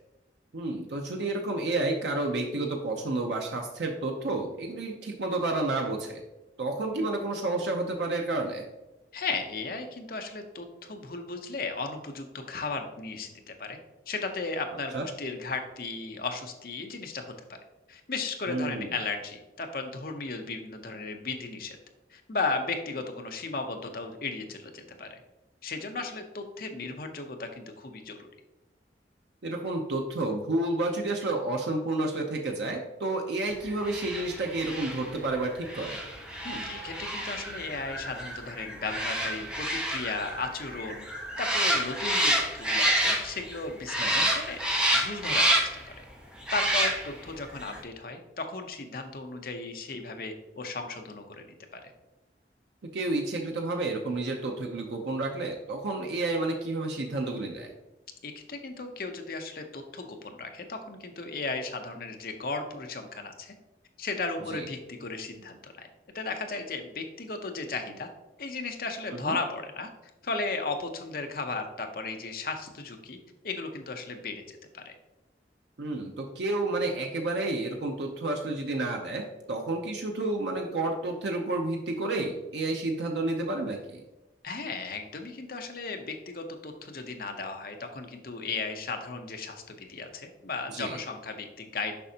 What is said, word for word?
হুম, তো যদি এরকম এআই কারো ব্যক্তিগত পছন্দ বা স্বাস্থ্যের তথ্য এগুলি ঠিকমতো তারা না বোঝে, তখন কি মানে কোনো সমস্যা হতে পারে এর কারণে? হ্যাঁ, এআই কিন্তু আসলে তথ্য ভুল বুঝলে অনুপযুক্ত খাবার নিয়ে এসে দিতে পারে। সেটাতে আপনার আচ্ছা। পুষ্টির ঘাটতি, অস্বস্তি এই জিনিসটা হতে পারে। বিশেষ করে হুম। ধরেন অ্যালার্জি, তারপর ধর্মীয় বিভিন্ন ধরনের বিধিনিষেধ বা ব্যক্তিগত কোনো সীমাবদ্ধতাও এড়িয়ে চলে যেতে পারে। সেজন্য আসলে তথ্যের নির্ভরযোগ্যতা কিন্তু খুবই জরুরি। এরকম তথ্য ভুল বা যদি আসলে অসম্পূর্ণ আসলে থেকে যায়, তো এআই কিভাবে সেই জিনিসটাকে এরকম ধরতে পারে বা ঠিক করে? হুম, এক্ষেত্রে কিন্তু আসলে এআই সাধারণত ধরেন ব্যবহারকারীর প্রতিক্রিয়া, আচরণ, তারপরে নতুন যে তথ্যগুলো আছে সেগুলো বিশ্লেষণ করে ভুল ধরার চেষ্টা করে। তারপর তথ্য যখন আপডেট হয় তখন সিদ্ধান্ত অনুযায়ী সেইভাবে ও সংশোধনও করে নিতে পারে। তো কেউ ইচ্ছাকৃতভাবে এরকম নিজের তথ্যগুলি গোপন রাখলে তখন এআই মানে কিভাবে সিদ্ধান্তগুলি নেয়? এক্ষেত্রে কিন্তু কেউ যদি আসলে তথ্য গোপন রাখে তখন কিন্তু এআই সাধারণের যে গড় পরিসংখ্যান আছে সেটার জি। উপরে ভিত্তি করে সিদ্ধান্ত নেয়। এতে দেখা যায় যে ব্যক্তিগত যে চাহিদা এই জিনিসটা আসলে হুম। ধরা পড়ে না। ফলে অপছন্দের খাবার, তারপরে এই যে স্বাস্থ্য ঝুঁকি এগুলো কিন্তু আসলে বেড়ে যেতে পারে। হুম, তো কেউ মানে একেবারেই এরকম তথ্য আসলে যদি না দেয়, তখন কি শুধু মানে গড় তথ্যের উপর ভিত্তি করে এআই সিদ্ধান্ত নিতে পারে নাকি? হ্যাঁ, একদমই কিন্তু আসলে ব্যক্তিগত তথ্য যদি না দেওয়া হয় তখন কিন্তু এআই সাধারণ যে স্বাস্থ্যবিধি আছে বা জি। জনসংখ্যা ভিত্তিক গাইড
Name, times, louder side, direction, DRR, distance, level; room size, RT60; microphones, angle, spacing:
voice 1, 0.5-6.2 6.6-8.7 14.9-15.0 18.5-18.9 29.4-36.0 44.0-44.2 52.9-57.7 64.5-64.7 69.1-69.4 75.8-84.0 90.7-91.0, right 2 dB, 75° right, 2 dB, 0.6 m, -30 dB
voice 2, 9.1-13.8 14.1-17.6 17.9-21.8 22.1-25.2 25.6-28.3 36.4-41.1 41.4-44.6 44.9-46.0 46.5-51.2 51.7-51.9 58.2-63.5 64.0-65.9 66.1-68.1 68.4-69.9 70.2-73.2 73.4-74.9 84.4-92.0, left 3 dB, 55° left, 5 dB, 0.7 m, -35 dB
sound 1, 33.8-43.6 43.9-45.9 46.4-47.3 47.6-47.7, right 1 dB, 5° right, 0.7 m, -29 dB
6.8 x 5.2 x 2.8 m, 1.0 s
head